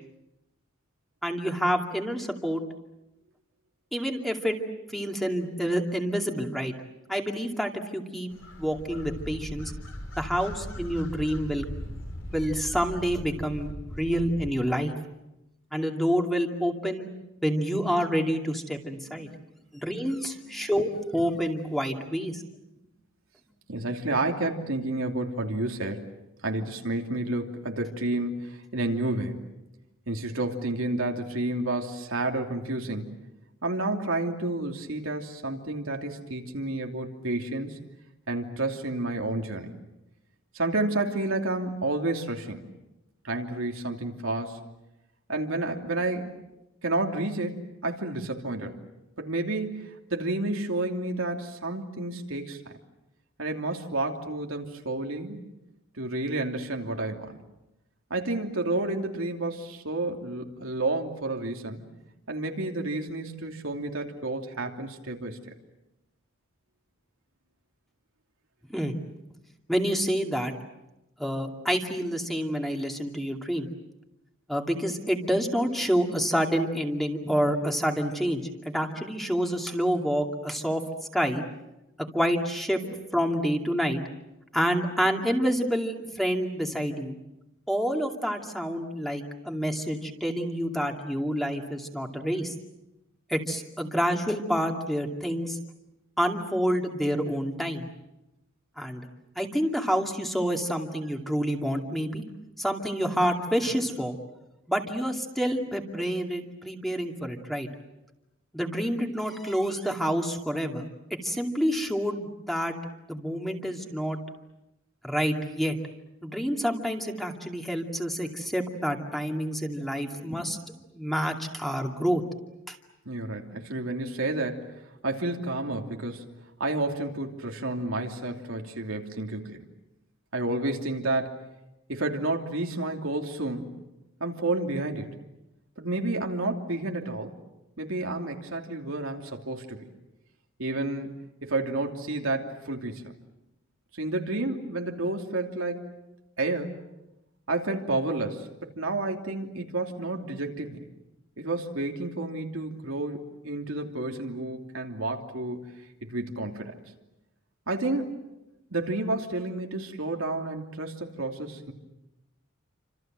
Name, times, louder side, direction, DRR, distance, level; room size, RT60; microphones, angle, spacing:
voice 1, 1.2-2.6 3.9-4.6 4.9-6.7 7.1-8.3 8.6-9.7 10.2-11.7 12.3-14.9 15.7-17.1 17.4-19.3 19.8-22.4 68.7-68.9 69.7-70.5 71.2-73.7 74.5-80.8 81.1-81.4 82.0-84.0 84.5-87.1 87.7-92.5 93.3-95.6 96.2-97.9 98.8-99.1 99.4-102.2 102.6-104.2 104.7-107.7 108.5-110.9 111.2-112.7 113.1-114.2 115.0-115.8 116.2-120.6 121.0-122.2 122.7-122.8, equal, ahead, 2 dB, 2.4 m, -28 dB
sound 1, 8.3-14.5, equal, 70° left, 5.7 m, -39 dB
voice 2, 19.1-19.4 20.4-20.5 23.7-26.1 26.4-29.5 30.1-33.2 33.6-37.8 38.3-39.7 40.5-42.7 43.2-44.6 45.3-46.4 46.8-48.8 49.2-52.8 53.4-55.5 56.0-57.4 58.1-61.8 62.3-65.5 123.0-126.3 126.6-129.7 130.3-131.4 131.9-133.8 134.2-135.2 135.8-137.4 137.8-139.9 140.6-141.1 141.4-143.1 144.0-145.9 146.4-146.8 147.5-150.9 151.4-155.7 156.0-156.8 157.7-158.2 158.7-161.7, right 2 dB, 90° right, 2 dB, 3.0 m, -30 dB
29.0 x 26.5 x 7.7 m, 0.94 s
head